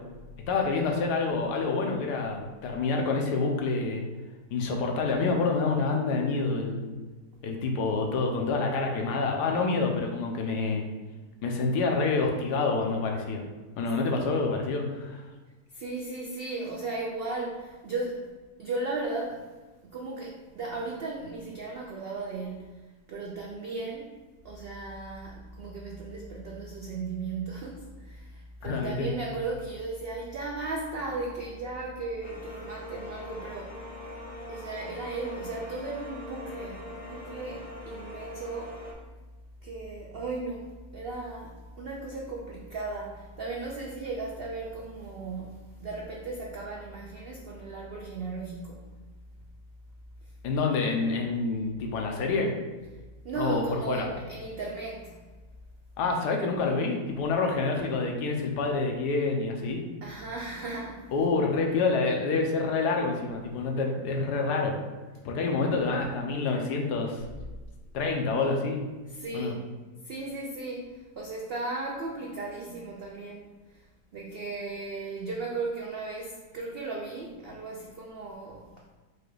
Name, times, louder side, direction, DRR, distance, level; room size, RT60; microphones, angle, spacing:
voice 1, 0.5-4.1 4.5-6.9 7.4-10.9 11.4-13.4 13.8-15.2 28.6-29.1 50.4-52.5 53.4-54.1 56.0-59.8 61.1-64.8 65.2-67.2 67.9-68.8 69.3-69.5, left 3 dB, 85° left, 2 dB, 1.3 m, -27 dB
voice 2, 15.7-18.2 18.6-19.5 19.8-22.7 23.1-24.1 24.4-33.9 34.5-38.8 39.6-45.5 45.8-49.0 53.2-55.2 60.0-61.1 65.5-65.6 69.1-69.6 70.0-73.9 74.1-78.7, right 3 dB, 80° right, -2 dB, 0.5 m, -36 dB
sound 1, 32.2-38.9, left 1 dB, 50° left, 1.5 m, -42 dB
4.8 x 2.3 x 4.7 m, 1.3 s
omnidirectional pair, 1.7 m